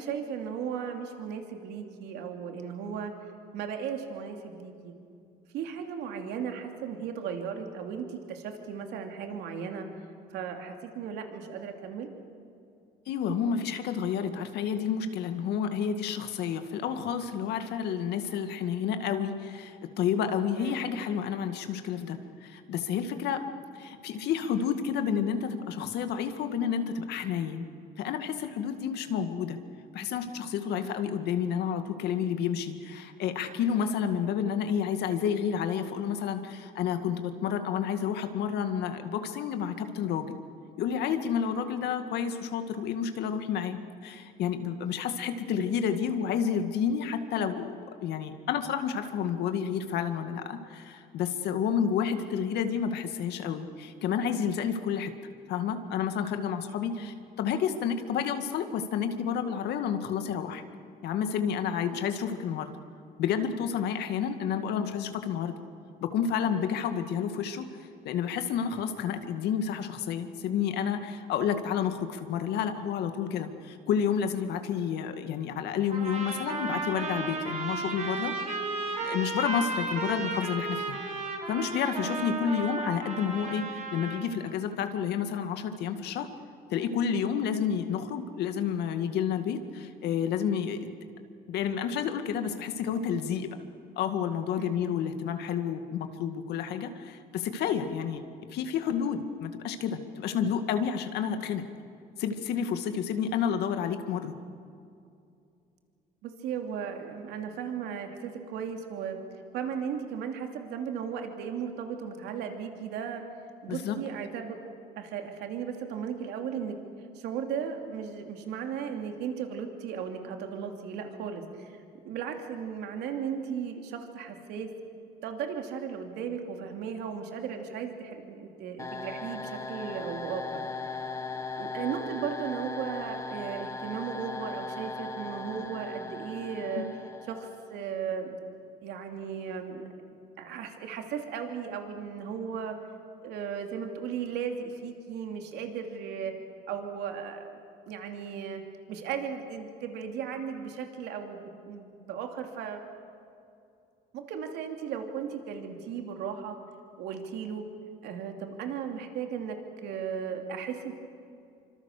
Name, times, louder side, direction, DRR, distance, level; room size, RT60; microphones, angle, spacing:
voice 1, 0.0-3.1 3.5-4.9 5.5-9.9 10.3-12.1 20.6-20.8 30.7-31.0 57.0-57.2 82.0-82.2 94.6-94.9 106.2-109.2 109.5-113.2 113.6-114.6 115.0-116.8 117.1-124.7 125.2-130.6 131.6-136.8 137.3-138.4 138.8-139.8 140.1-142.7 143.2-146.3 146.7-147.5 147.9-148.6 148.9-151.4 151.6-152.8 154.1-156.6 157.0-157.6 158.0-160.9, right 7 dB, 85° right, 4 dB, 2.8 m, -36 dB
voice 2, 13.1-23.4 23.7-27.7 28.0-29.6 29.9-40.4 40.8-47.8 48.0-55.1 55.5-60.6 61.0-62.7 63.2-65.6 66.0-67.7 68.0-78.3 79.0-81.0 81.5-86.3 86.7-90.9 91.5-93.6 94.0-98.2 98.5-101.6 102.2-104.4 113.7-114.0 136.8-136.9, left 7 dB, 75° left, 8 dB, 2.1 m, -30 dB
sound 1, 75.9-84.3, right 3 dB, 45° right, 5.3 m, -34 dB
sound 2, 128.8-137.7, left 3 dB, 15° left, 2.3 m, -38 dB
26.5 x 25.5 x 6.8 m, 2.5 s
cardioid pair, 110°, 17 cm